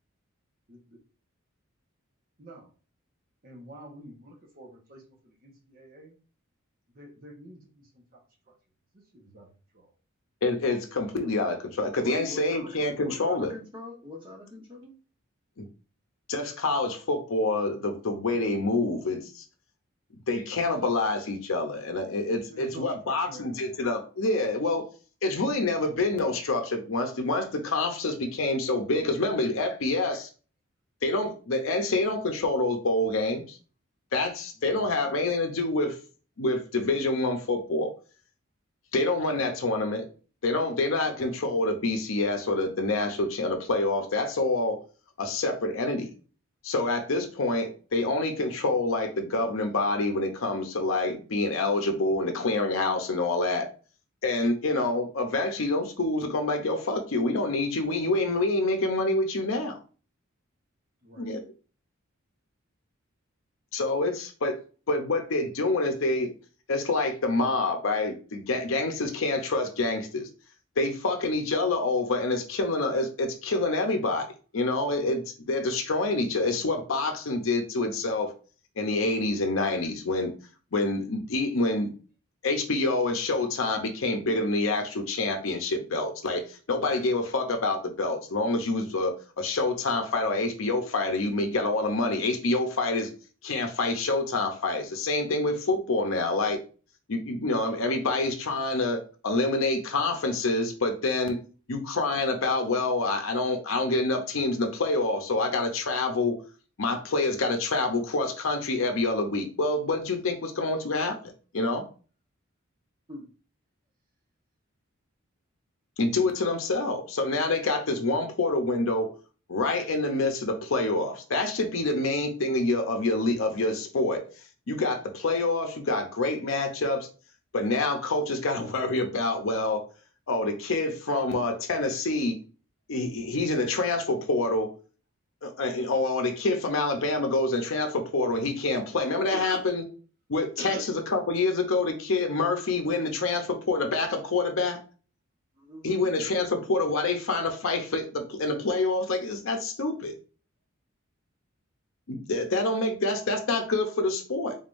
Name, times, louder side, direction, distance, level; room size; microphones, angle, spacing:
voice 1, 2.4-2.7 3.4-6.2 6.9-8.2 8.9-9.9 22.5-23.8 34.6-34.8 41.1-41.3 61.0-61.3 139.3-139.6 140.6-140.8 152.6-152.7, right 2 dB, 45° right, 1.1 m, -45 dB
voice 2, 10.4-13.5 15.6-15.7 16.3-19.4 20.3-24.8 25.2-30.3 31.0-33.6 34.1-36.0 36.4-37.9 38.9-40.1 40.4-44.8 45.2-46.1 46.6-53.7 54.2-59.7 61.2-61.4 63.7-64.6 64.9-66.3 66.7-70.3 70.8-74.3 74.5-78.3 78.8-80.3 80.7-81.9 82.4-93.1 93.4-96.6 97.1-101.4 101.7-106.4 106.8-111.8 116.0-119.1 119.5-124.2 124.7-127.1 127.5-129.8 130.3-132.4 132.9-134.7 135.4-139.8 140.3-144.8 145.8-150.1 152.1-154.5, left 2 dB, 70° left, 0.7 m, -27 dB
voice 3, 12.0-14.9 22.4-22.5 113.1-113.3 145.5-146.1, left 1 dB, 25° right, 1.1 m, -43 dB
3.8 x 3.5 x 2.5 m
head